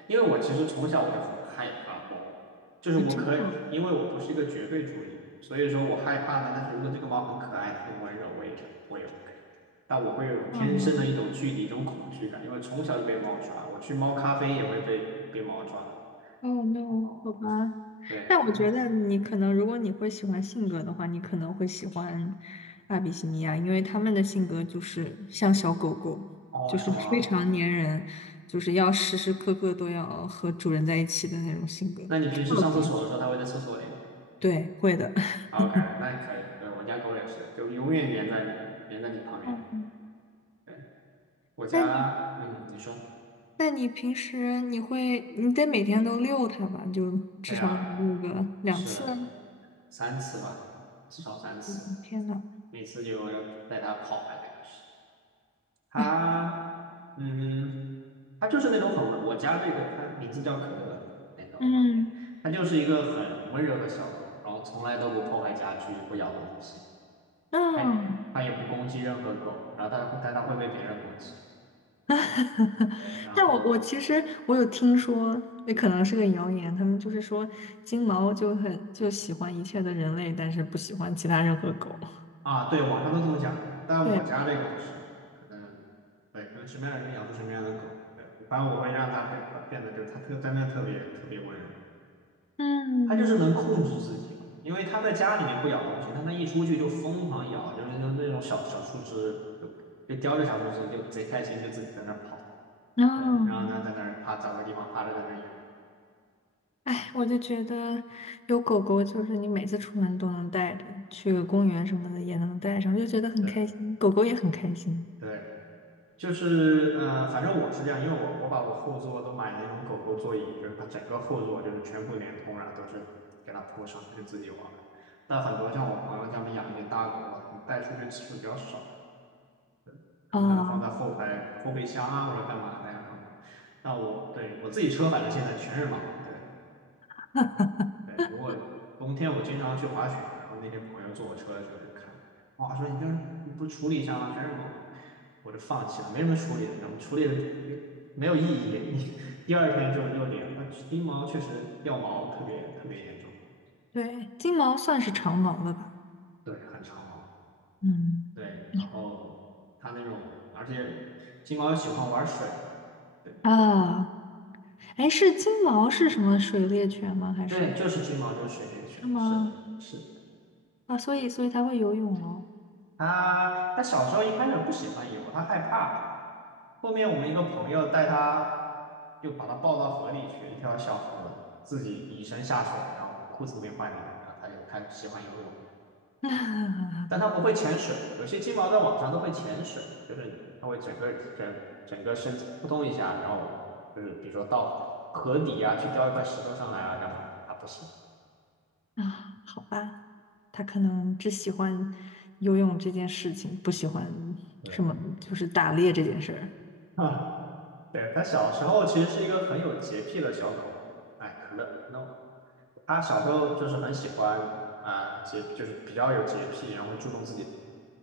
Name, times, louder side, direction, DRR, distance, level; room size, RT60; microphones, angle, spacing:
voice 1, 0.0-2.4 2.8-3.4 3.7-5.2 5.5-9.2 9.9-16.0 16.9-17.2 18.1-18.6 26.5-27.2 32.1-34.0 35.5-38.6 38.9-39.6 40.7-40.8 41.6-43.0 47.5-47.8 48.7-49.0 49.9-50.6 51.1-51.9 52.7-54.8 55.9-56.6 57.2-57.8 58.4-61.0 61.4-61.7 62.4-66.8 67.8-67.9 68.3-71.3 73.0-73.7 82.4-83.6 83.9-85.0 85.5-85.8 86.3-91.7 93.1-94.3 94.6-99.7 100.1-102.4 103.2-105.5 113.4-113.5 115.2-115.5 116.2-123.1 123.5-124.7 125.3-128.8 130.3-136.5 138.1-138.6 139.0-142.2 142.6-145.1 145.4-147.8 148.2-153.3 156.5-157.2 158.4-159.2 159.8-160.3 160.5-161.0 161.5-162.6 163.2-163.4 167.5-169.4 169.8-170.1 173.0-176.0 176.8-178.5 179.2-181.4 181.7-185.5 187.1-190.4 190.6-191.6 191.9-193.5 194.0-194.8 195.1-197.8 204.6-204.8 207.0-207.2 207.9-210.8 211.2-212.1 212.9-214.5 214.8-217.4, right 2 dB, 70° right, 3 dB, 1.4 m, -30 dB
voice 2, 3.0-3.6 10.5-11.1 16.4-26.2 26.7-32.1 32.5-32.9 34.4-35.9 39.4-39.9 41.7-42.0 43.6-49.3 51.7-52.4 56.0-56.1 61.6-62.1 67.5-68.2 72.1-82.2 84.0-84.2 92.6-93.4 103.0-103.7 106.9-115.1 130.3-130.9 137.1-138.6 153.9-155.9 157.8-158.3 158.7-158.9 163.4-164.1 164.8-167.8 169.0-169.6 170.9-172.4 186.2-187.1 199.0-199.9 200.5-206.5, left 3 dB, 30° left, 14 dB, 0.5 m, -27 dB
24.0 x 23.5 x 4.9 m, 2.1 s
head